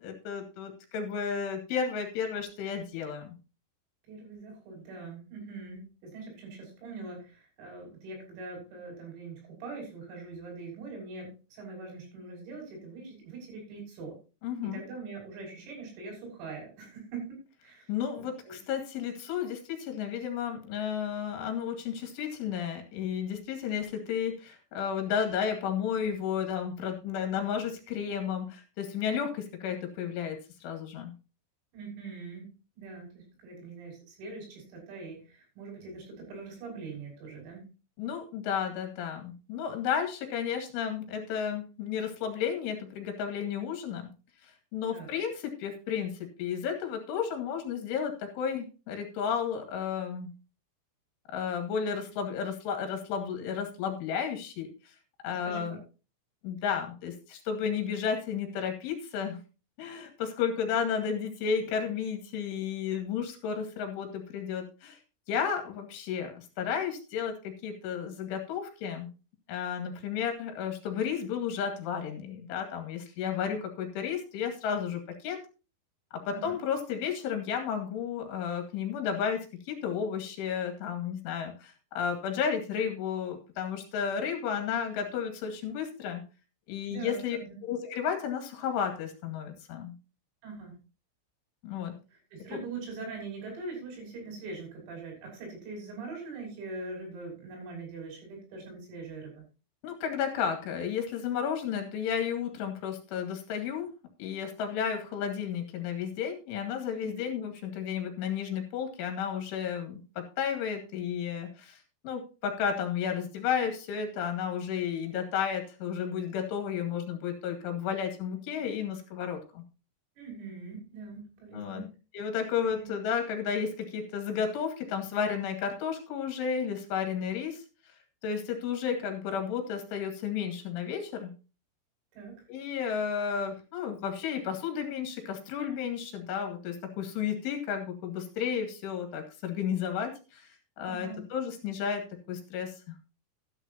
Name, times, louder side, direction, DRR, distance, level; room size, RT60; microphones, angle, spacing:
voice 1, 0.0-3.4 14.4-14.8 17.9-31.1 38.0-44.1 44.7-46.1 46.4-50.3 51.3-54.9 55.2-55.8 56.4-59.4 59.8-65.0 65.3-69.1 69.5-75.4 76.1-86.2 86.7-90.0 91.6-91.9 92.5-92.6 99.8-103.9 104.2-111.8 112.0-119.6 121.5-121.8 122.1-127.6 128.2-131.3 132.5-140.5 140.8-143.0, left 7 dB, 70° left, 5 dB, 4.5 m, -32 dB
voice 2, 4.0-14.2 14.6-17.4 17.6-17.9 18.2-18.6 31.7-32.5 32.8-37.7 44.9-45.1 55.3-55.8 73.5-73.6 76.3-76.5 86.9-87.6 90.4-90.7 92.1-99.4 107.0-107.3 120.2-121.9 122.6-122.9 132.1-132.4 140.9-141.2, right 3 dB, 80° right, 1 dB, 9.1 m, -42 dB
13.5 x 12.0 x 2.8 m, 0.32 s
omnidirectional pair, 6.0 m